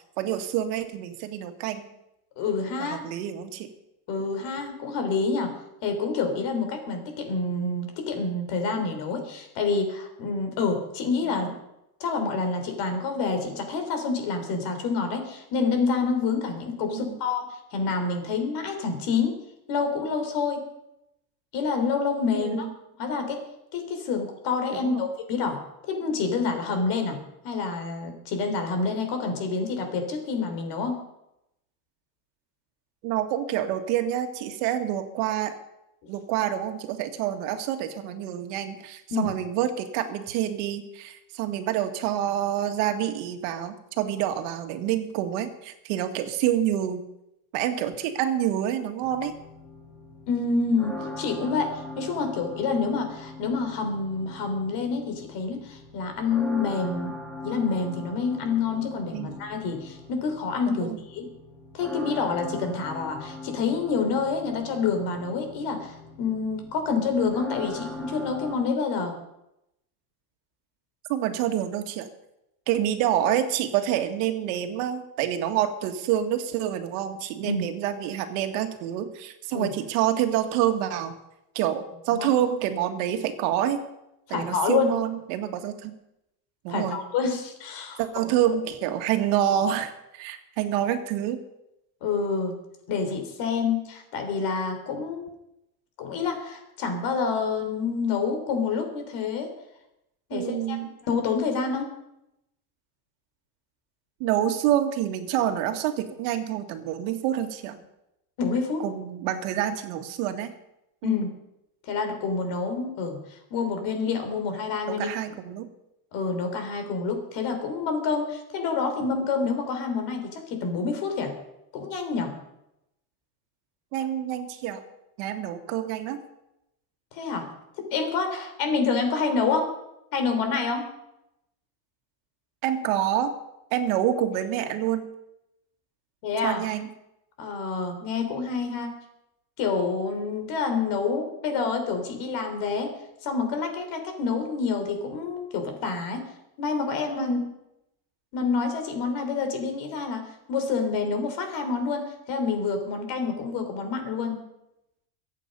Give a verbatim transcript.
có nhiều xương ấy thì mình sẽ đi nấu canh Ừ là hợp ha. lý đúng không chị? Ừ ha, cũng hợp lý nhở. Thế cũng kiểu ý là một cách mà tiết kiệm tiết kiệm thời gian để nấu ấy. Tại vì ừm, ừ chị nghĩ là chắc là mọi lần là chị toàn có về chị chặt hết ra xong chị làm sườn xào chua ngọt đấy, nên đâm ra nó vướng cả những cục xương to, hèn nào mình thấy mãi chẳng chín, lâu cũng lâu sôi, ý là lâu lâu Ừ. mềm lắm. Hóa ra là cái cái cái sườn cục to đấy em Đúng nấu rồi. với bí đỏ, thế chỉ đơn giản là hầm lên à, hay là chỉ đơn giản là hầm lên hay có cần chế biến gì đặc biệt trước khi mà mình nấu không? Nó cũng kiểu đầu tiên nhá, chị sẽ luộc qua luộc qua đúng không? Chị có thể cho vào nồi áp suất để cho nó nhừ nhanh. Ừ. Xong rồi mình vớt cái cặn bên trên đi. Xong mình bắt đầu cho gia vị vào, cho bí đỏ vào để ninh cùng ấy. Thì nó kiểu siêu nhừ. Mà em kiểu thích ăn nhừ ấy, nó ngon ấy. Ừm, chị cũng vậy, nói chung là kiểu ý là nếu mà nếu mà hầm hầm lên ấy thì chị thấy là ăn mềm, ý là mềm thì nó mới ăn ngon, chứ còn để mà dai thì nó cứ khó ăn kiểu gì ấy. Thế cái bí đỏ là chỉ cần thả vào à? Chị thấy nhiều nơi ấy người ta cho đường vào nấu ấy, ý là ừm, có cần cho đường không, tại vì chị cũng chưa nấu cái món đấy bao giờ. Không cần cho đường đâu chị ạ. Cái bí đỏ ấy chị có thể nêm nếm á, tại vì nó ngọt từ xương, nước xương rồi đúng không, chị nêm Ừ. nếm gia vị hạt nêm các thứ, xong rồi Ừ. chị cho thêm rau thơm vào, kiểu rau thơm cái món đấy phải có ấy, tại vì Phải nó có siêu luôn. ngon nếu mà có rau thơm. Đúng Phải rồi, có luôn. rau thơm kiểu hành ngò hành ngò các thứ. Ừ, để chị xem, tại vì là cũng cũng nghĩ là chẳng bao giờ nấu cùng một lúc như thế, Ừ. để xem xem nấu tốn thời gian không. Nấu xương thì mình cho vào nồi áp suất thì cũng nhanh thôi, tầm bốn mươi phút thôi chị ạ, Bốn mươi phút. cùng bằng thời gian chị nấu sườn ấy. Ừ. Ừ. Thế là được cùng một nấu, ừ, mua một nguyên liệu, mua một hai ba Nấu nguyên cả liệu. hai cùng lúc. Ừ, nấu cả hai cùng lúc, thế là cũng mâm cơm. Thế đâu đó thì mâm cơm nếu mà có hai món này thì chắc chỉ tầm bốn mươi phút thôi à, cũng nhanh nhở. Nhanh nhanh chị ạ, nhà em nấu cơm nhanh lắm. Thế hả? Thế em có em bình thường em có hay nấu không, hay nấu món này không? Em có, em nấu cùng với mẹ luôn Thế cho à? nhanh. Ờ, nghe cũng hay ha. Kiểu tức là nấu bây giờ kiểu chị đi làm về ấy, xong mà cứ lách cách lách cách nấu nhiều thì cũng kiểu vất vả ấy. May mà có em mà mà nói cho chị món này, bây giờ chị mới nghĩ ra là mua sườn về nấu một phát hai món luôn, thế là mình vừa có món canh mà cũng vừa có món mặn luôn.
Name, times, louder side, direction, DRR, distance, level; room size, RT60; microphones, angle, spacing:
voice 1, 0.2-1.8 2.8-3.7 11.4-11.5 16.8-17.2 22.3-22.7 24.7-25.0 33.0-35.5 36.1-47.0 47.5-49.3 59.1-59.4 60.7-61.0 71.1-72.1 72.7-81.2 81.6-83.8 84.3-85.9 86.6-87.0 88.0-91.4 100.3-100.9 104.2-107.8 108.8-110.5 111.0-111.3 114.9-115.7 123.9-124.8 125.2-126.2 132.6-133.3 133.7-135.0 136.4-136.9 147.2-147.5, right 11 dB, 70° right, 7 dB, 1.9 m, -27 dB
voice 2, 2.4-3.0 4.1-5.5 5.8-11.5 12.0-19.3 19.7-20.6 21.5-22.7 23.0-23.4 23.7-25.6 25.9-27.2 27.4-31.0 39.1-39.3 50.3-51.7 52.0-57.1 57.4-61.3 61.7-69.1 77.4-77.6 79.5-79.7 82.1-82.3 84.3-84.9 86.7-88.0 92.0-92.5 92.9-95.3 96.0-99.5 100.3-100.8 101.0-101.9 108.4-108.8 111.0-111.3 111.9-113.2 113.5-115.1 116.1-121.3 121.7-122.3 127.1-127.4 127.8-129.7 130.1-130.9 136.2-136.6 137.4-139.0 139.6-142.9 143.2-146.2 146.6-147.4 148.3-150.2 150.5-154.4, left 4 dB, 55° left, 6 dB, 3.6 m, -27 dB
Creepy church bell, 49.0-68.5, left 2 dB, 5° left, 1.9 m, -40 dB
23.0 x 8.4 x 5.4 m, 0.85 s
cardioid pair, 155°, 49 cm